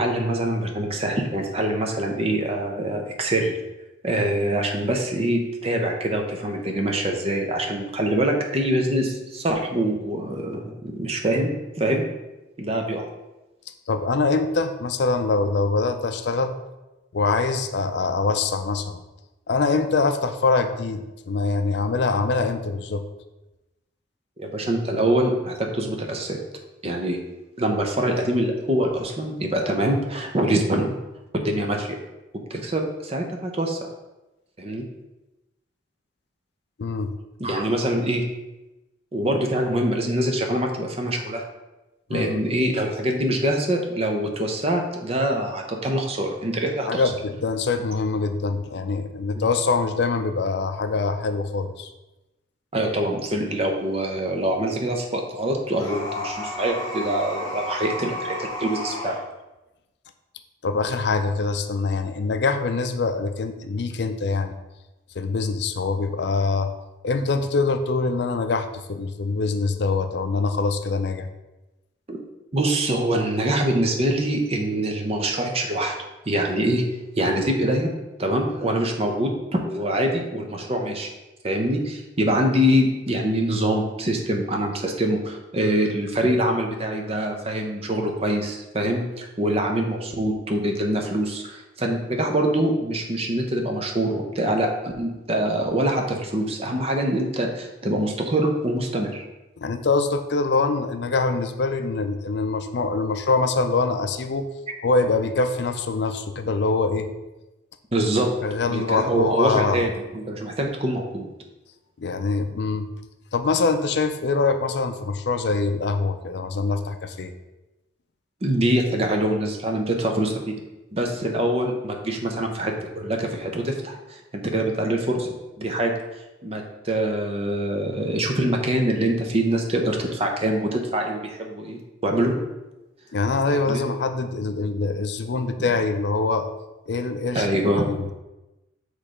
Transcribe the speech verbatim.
تتعلم مثلًا برنامج سهل، يعني تتعلم مثلًا إيه آآ Excel آآ عشان بس إيه تتابع كده وتفهم الدنيا ماشية إزاي، عشان خلّي بالك أي business صاحبه مش فاهم، فاهم؟ ده بيقع. طب أنا إمتى مثلًا لو لو بدأت أشتغل وعايز أ أ أوسّع مثلًا، أنا إمتى أفتح فرع جديد؟ ما يعني أعملها أعملها إمتى بالضبط؟ يا باشا أنت الأول محتاج تضبط الأساسيات، يعني لمّا الفرع القديم الأول أصلًا يبقى تمام وليه زبونه والدنيا ماشية وبتكسب، ساعتها بقى توسّع، فاهمني؟ إمم. يعني مثلًا إيه، وبرضه في حاجة مهمة لازم الناس اللي شغالة معاك تبقى فاهمة شغلها، إمم. لإن إيه، لو الحاجات دي مش جاهزة لو اتوسّعت ده هتضطر لخسارة، أنت كده، كده حاجة هتخسر. ده insight مهم جدًا، يعني إن إمم. التوسُّع مش دايمًا بيبقى حاجة حلوة خالص. أيوه طبعًا في ال لو لو عملت كده في وقت غلط أو أنت مش مستعد ده ده هيقتلك، هيقتلك الbusiness بتاعك. طب آخر حاجة كده استنى يعني النجاح بالنسبة لك أن ليك أنت يعني في الbusiness هو بيبقى إمتى أنت تقدر تقول إن أنا نجحت في ال في الbusiness دوّة أو إن أنا خلاص كده ناجح؟ بُص، هو النجاح بالنسبة لي إن المشروع يمشي لوحده، يعني إيه، يعني تبقى إيديّا تمام وأنا مش موجود وعادي والمشروع ماشي، فاهمني؟ يبقى عندي يعني نظام system أنا مسستمه، آآ الفريق العمل بتاعي ده فاهم شغله كويس، فاهم؟ والعميل مبسوط وبييجي لنا فلوس، فالنجاح برضه مش مش إن أنت تبقى مشهور وبتاع لأ، أنت ولا حتى في الفلوس، أهم حاجة إن أنت تبقى مستقر ومستمر. يعني أنت قصدك كده اللي هو إن النجاح بالنسبة لي إن ال إن المشموع المشروع مثلًا اللي هو أنا أسيبه هو يبقى بيكفّي نَفْسه بنَفْسه كده اللي هو إيه، بالضبط، شغّال بيك لوحده هو هو هو شغال، أنت مش محتاج تكون موجود. يعني إمم. طب مثلًا أنت شايف إيه رأيك مثلًا في مشروع زي القهوة كده مثلًا نفتح كافيه؟ دي حاجة حلوة والناس فعلًا بتدفع فلوسها فيها، بس الأول ما تجيش مثلًا في حتة كلها كافيهات وتفتح، أنت كده بتقلل فرصة، دي حاجة. ما ت شوف المكان اللي أنت فيه الناس تقدر تدفع كام وتدفع إيه وبيحبوا إيه واعمله. يعني أنا أيوه فاهمني؟ لازم أحدد ال ال الزبون بتاعي اللي هو إيه ال إيه الزبون أيوه. ال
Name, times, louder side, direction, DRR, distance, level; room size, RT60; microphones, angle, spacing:
voice 1, 0.0-3.6 4.0-11.5 11.8-12.1 12.6-13.1 24.4-26.4 26.8-27.2 27.6-30.9 31.3-31.9 32.5-33.9 34.6-34.8 37.4-38.2 39.1-41.4 42.1-47.0 49.3-49.4 52.7-59.2 72.1-72.2 72.5-76.0 76.3-76.8 77.2-77.9 78.2-81.1 81.4-99.3 107.9-108.3 108.7-111.3 118.4-120.5 120.9-125.9 126.4-132.4 133.5-133.8 137.3-137.9, right 1 dB, 35° right, 3 dB, 0.8 m, -24 dB
voice 2, 13.9-16.5 17.1-19.0 19.5-23.0 36.8-37.1 42.1-42.4 46.9-51.9 60.6-64.6 65.2-66.7 67.0-71.3 99.6-104.5 104.8-107.1 108.4-109.9 112.0-112.9 113.3-117.3 133.1-136.5 136.9-137.5 137.9-138.1, left 3 dB, 60° left, 8 dB, 0.5 m, -24 dB
sound 1, 55.7-59.2, left 1 dB, 20° left, 1.9 m, -32 dB
6.4 x 3.3 x 4.9 m, 1.0 s
head